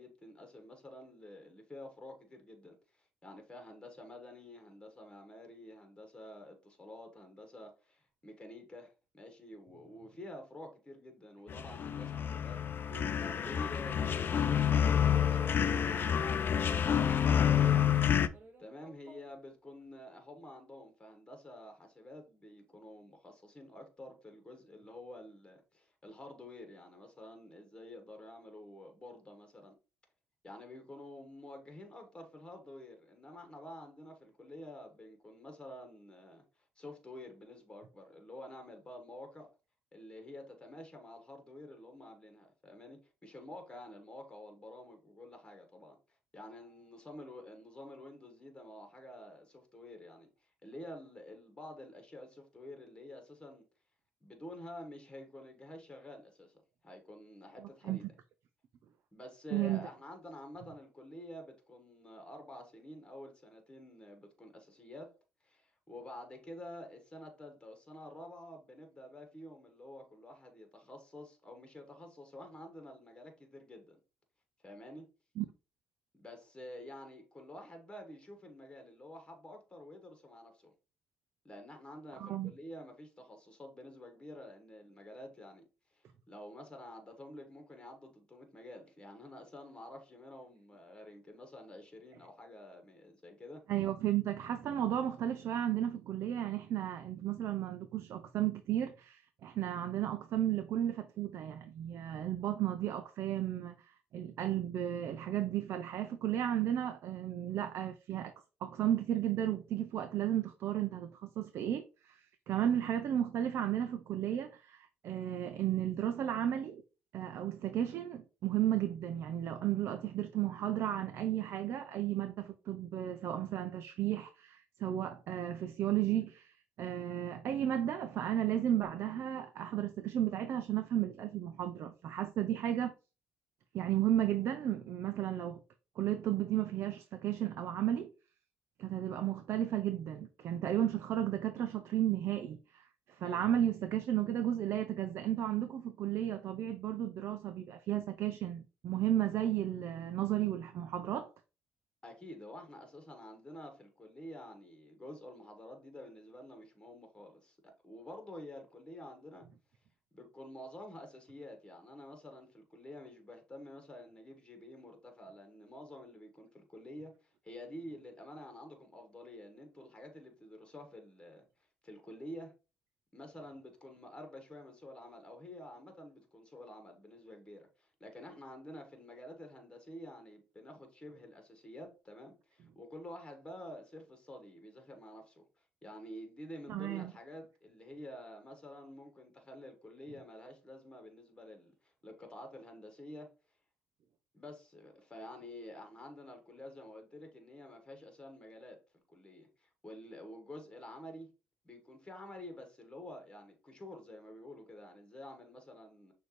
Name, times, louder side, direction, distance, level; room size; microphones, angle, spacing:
voice 1, 0.0-18.0 18.6-29.7 30.4-36.4 36.8-39.5 39.9-50.3 50.6-53.6 54.2-58.0 59.1-65.2 65.4-74.0 74.6-75.1 76.1-80.7 81.4-85.6 85.9-93.6 143.2-143.4 152.0-159.5 160.1-171.4 171.8-172.5 173.1-185.4 185.8-193.3 194.3-198.8 199.1-201.3 201.6-206.1, left 1 dB, 20° left, 1.4 m, -50 dB
sound 1, 11.5-18.3, left 8 dB, 50° left, 0.3 m, -28 dB
sound 2, 12.9-14.1 14.8-19.3 19.8-19.9, right 2 dB, 45° right, 1.6 m, -50 dB
voice 2, 59.5-59.9 75.4-75.5 82.2-82.5 93.7-108.3 108.6-116.8 117.1-132.9 133.7-135.6 136.0-138.1 138.8-151.3 186.7-187.1, right 11 dB, 70° right, 0.4 m, -34 dB
6.3 x 2.6 x 3.1 m
cardioid pair, 75°, 5 cm